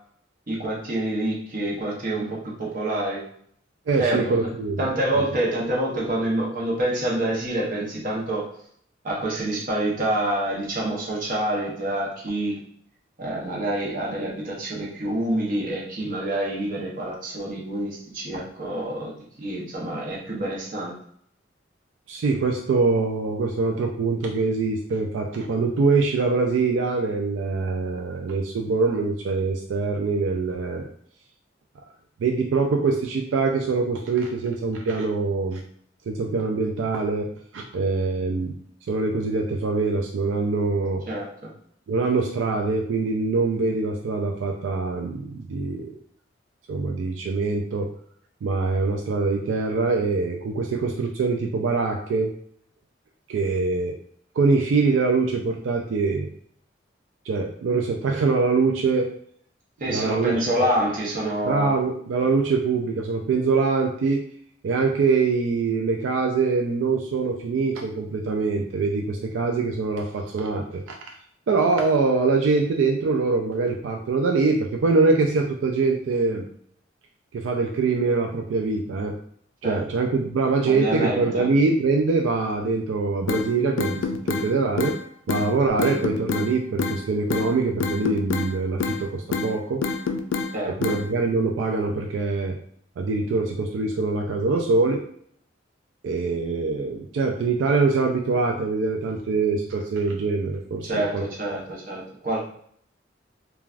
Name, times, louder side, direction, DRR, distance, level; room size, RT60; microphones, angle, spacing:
voice 1, 0.5-3.2 4.0-4.5 4.8-8.5 9.0-12.6 13.2-19.1 19.4-20.9 41.1-41.5 59.8-61.7 79.6-80.1 80.7-81.5 90.5-90.9 100.8-102.4, right 1 dB, 50° right, -4 dB, 0.8 m, -27 dB
voice 2, 3.9-4.9 5.1-5.2 22.1-30.9 32.2-35.6 36.1-37.3 37.5-38.5 38.9-41.0 41.9-46.0 46.7-47.9 48.4-52.3 53.3-54.0 54.4-56.3 57.3-59.1 59.9-60.7 61.4-64.2 64.6-71.0 71.5-76.5 77.3-79.1 79.6-85.0 85.3-89.8 90.7-92.6 93.0-95.0 96.0-101.2, right 4 dB, 80° right, 2 dB, 0.3 m, -24 dB
sound 1, 83.3-83.4 83.8-84.4 84.8-84.9 85.3-85.4 85.8-86.5 86.8-87.0 87.3-87.5 87.8-88.5 88.8-89.0 89.3-89.5 89.8-90.5 90.8-91.0, left 5 dB, 85° left, 0.3 m, -26 dB
3.2 x 2.3 x 2.4 m, 0.65 s
head